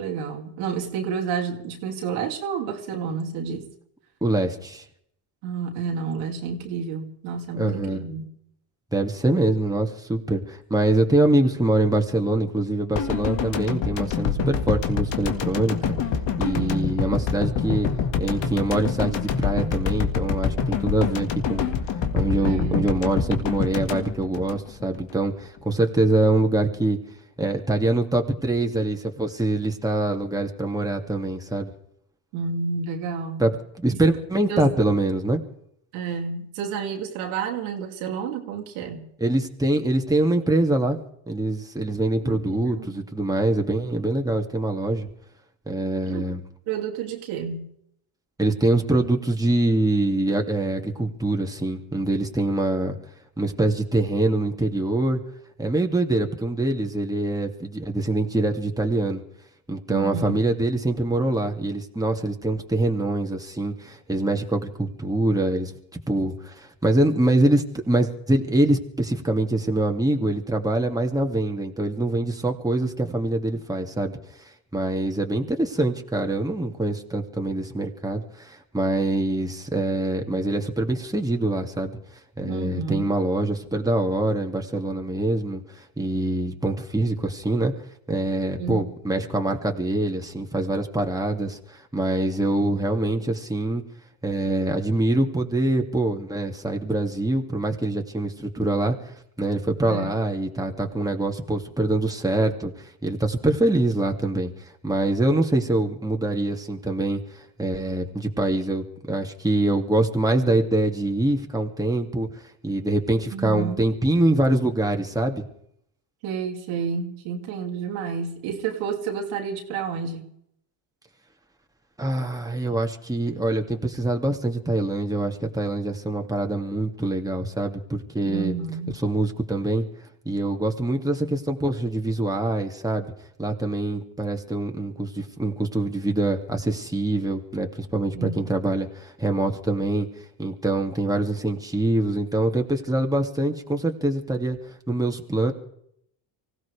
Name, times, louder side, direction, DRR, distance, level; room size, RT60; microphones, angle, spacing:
voice 1, 0.0-3.7 5.4-8.3 16.5-17.0 22.4-22.9 32.3-33.5 33.9-34.0 34.5-34.7 35.9-39.0 42.2-43.0 46.1-46.3 46.7-47.7 59.9-60.4 82.4-83.1 88.6-88.9 99.8-100.2 113.3-113.8 116.2-120.3 128.2-129.0 138.1-138.5, right 6 dB, 85° right, 1 dB, 2.9 m, -30 dB
voice 2, 4.2-4.8 7.5-8.0 8.9-15.9 16.4-17.9 18.2-21.7 22.1-27.0 27.4-31.7 33.4-33.5 33.8-35.4 39.2-41.0 41.3-45.1 45.7-46.4 48.4-53.0 53.4-55.2 55.6-59.2 59.7-65.7 66.1-74.2 74.7-82.0 82.4-87.7 88.1-93.8 94.2-99.0 99.4-104.5 104.8-107.2 107.6-112.3 112.6-115.4 122.0-128.5 128.9-129.9 130.3-133.1 133.4-140.1 140.4-144.6 144.9-145.5, right 2 dB, 10° right, 2 dB, 2.4 m, -24 dB
sound 1, 12.9-25.1 25.4-25.6, left 6 dB, 65° left, 2.1 m, -26 dB
25.0 x 16.5 x 3.5 m, 0.72 s
supercardioid pair, 80°, 47 cm